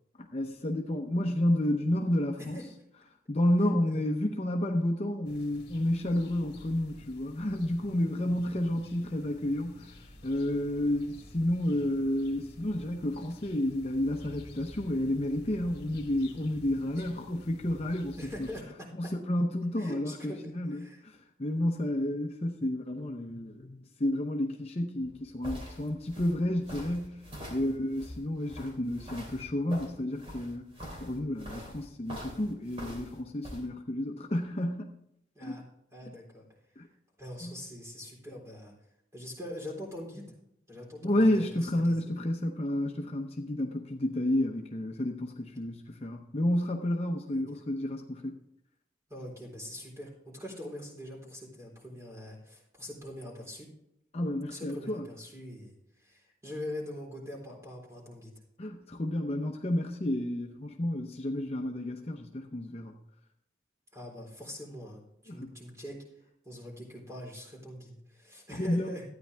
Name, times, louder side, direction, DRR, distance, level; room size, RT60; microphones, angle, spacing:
voice 1, 0.3-2.6 3.3-10.0 10.2-18.5 19.0-27.2 27.5-30.7 31.0-34.9 35.4-35.6 36.8-36.9 37.4-37.6 41.0-48.4 54.1-55.0 58.6-63.0 65.3-65.5 68.5-69.0, left 1 dB, 35° left, 3 dB, 0.7 m, -31 dB
sound 1, 5.2-18.6, left 1 dB, 60° left, 1.8 m, -51 dB
voice 2, 18.2-19.1 19.8-21.0 27.6-27.9 35.3-35.6 35.9-36.4 37.2-38.7 39.1-40.3 40.7-42.1 47.5-47.6 49.1-53.7 54.5-58.4 63.9-66.0 66.4-69.0, left 1 dB, 15° right, -3 dB, 3.8 m, -43 dB
sound 2, 25.0-33.6, equal, 30° right, 2.8 m, -44 dB
13.0 x 9.5 x 3.4 m, 0.76 s
head